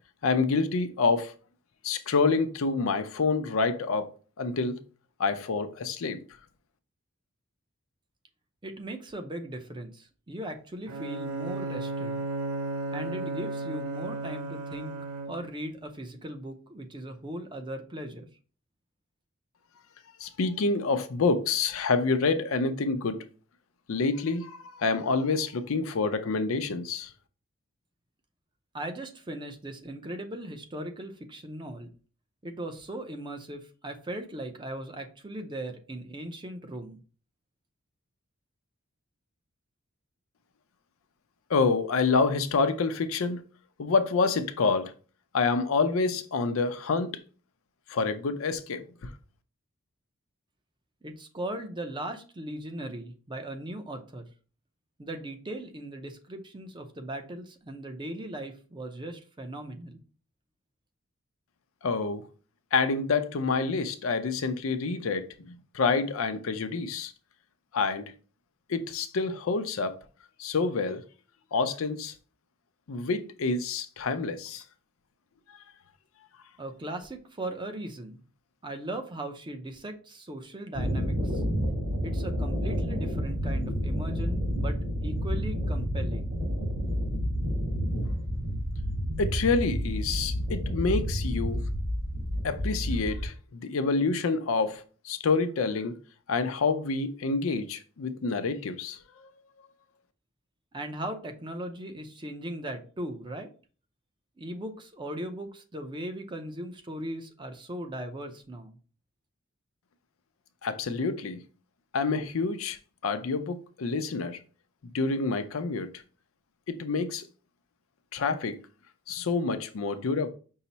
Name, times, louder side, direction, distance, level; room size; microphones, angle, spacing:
voice 1, 0.2-1.3 1.8-4.1 4.4-4.8 5.2-6.2 20.2-23.2 23.9-27.1 41.5-43.4 43.8-44.9 45.3-47.2 47.9-49.1 61.8-62.2 62.7-65.3 65.7-67.1 67.7-68.1 68.7-70.0 70.4-71.0 71.5-72.1 72.9-74.6 89.2-91.6 92.4-95.9 96.3-99.0 110.6-111.4 111.9-112.8 113.0-114.4 114.8-115.9 116.7-117.3 118.1-118.6 119.1-120.3, left 4 dB, 75° left, 0.5 m, -27 dB
voice 2, 8.6-12.2 12.9-15.0 15.3-18.3 28.7-31.9 32.4-37.0 51.0-54.3 55.0-60.0 76.6-78.2 78.6-81.4 82.0-86.3 100.7-103.5 104.4-108.8, right 1 dB, 20° right, 0.5 m, -38 dB
Bowed string instrument, 10.9-15.7, right 2 dB, 85° right, 0.4 m, -34 dB
sound 1, 80.7-93.3, equal, 55° right, 1.9 m, -30 dB
5.5 x 2.0 x 3.9 m
head